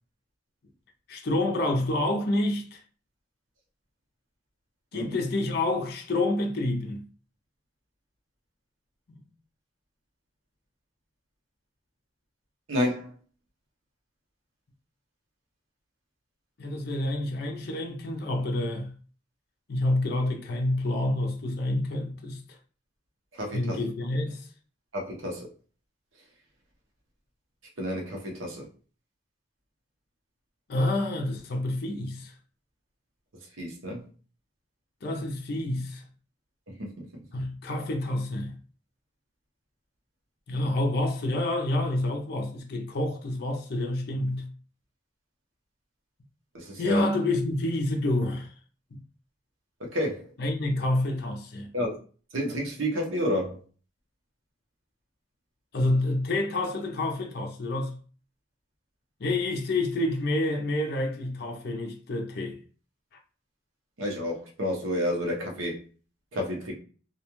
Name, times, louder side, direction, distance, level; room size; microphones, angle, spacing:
voice 1, 1.1-2.8 4.9-7.1 16.6-18.9 19.7-22.4 23.5-24.5 30.7-32.3 35.0-36.0 37.3-38.5 40.5-44.5 46.8-48.5 48.9-49.0 50.4-51.7 55.7-58.0 59.2-62.6, left 1 dB, 50° left, 0.5 m, -28 dB
voice 2, 12.7-13.1 23.4-23.8 24.9-25.5 27.8-28.7 33.6-34.0 36.7-36.9 46.5-47.1 49.8-50.3 51.7-52.0 52.3-53.6 64.0-65.8 66.3-66.7, equal, 80° right, 0.8 m, -30 dB
2.4 x 2.2 x 3.0 m
head